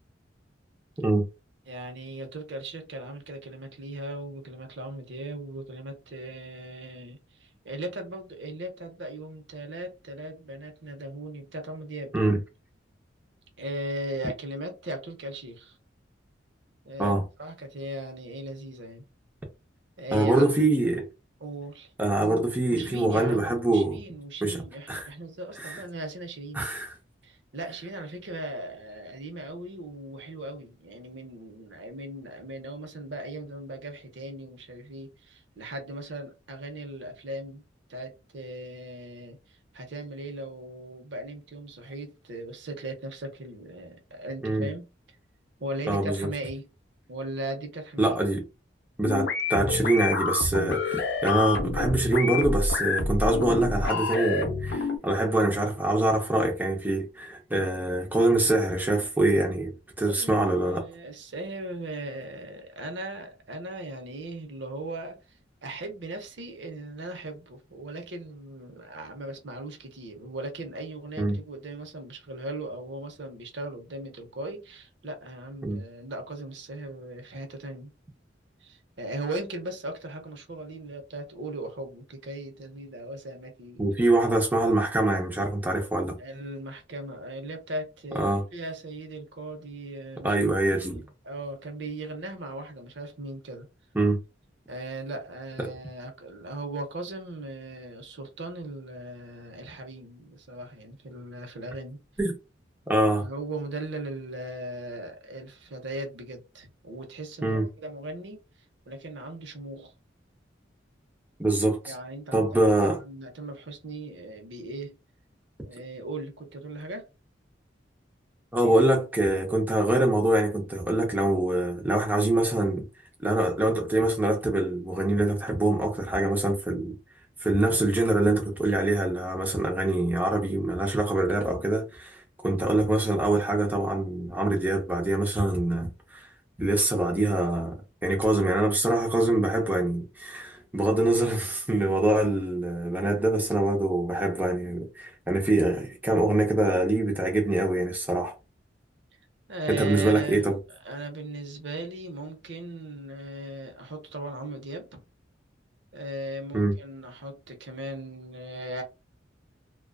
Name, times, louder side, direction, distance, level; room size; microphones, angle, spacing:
voice 1, 1.7-12.1 13.6-15.8 16.8-19.0 20.0-20.5 21.4-22.4 22.7-26.7 27.2-37.6 37.9-39.4 39.7-44.9 45.6-46.7 47.1-48.2 57.5-58.0 60.0-65.2 65.6-77.9 78.6-83.9 86.2-90.4 90.9-93.7 94.7-102.0 103.1-108.4 108.9-109.9 111.9-112.5 113.0-114.9 115.6-117.1 118.6-118.7 149.5-155.0 155.9-158.8, right 1 dB, 70° right, 0.7 m, -38 dB
voice 2, 20.1-21.1 22.0-24.0 24.4-24.6 24.9-25.1 25.6-25.8 26.6-26.9 44.4-44.7 45.9-46.3 48.0-48.4 49.0-60.8 71.2-71.3 75.6-75.8 83.8-86.2 88.1-88.4 90.2-91.0 93.9-94.2 95.6-95.7 102.2-102.3 102.9-103.3 107.4-107.7 111.4-111.9 112.3-113.0 118.5-122.9 123.2-126.9 127.4-132.2 132.4-136.3 136.6-137.7 138.0-148.3 149.7-150.6 156.5-156.7, right 2 dB, 10° right, 0.6 m, -24 dB
sound 1, 49.0-55.0, left 3 dB, 65° left, 0.5 m, -28 dB
2.4 x 2.2 x 2.2 m
head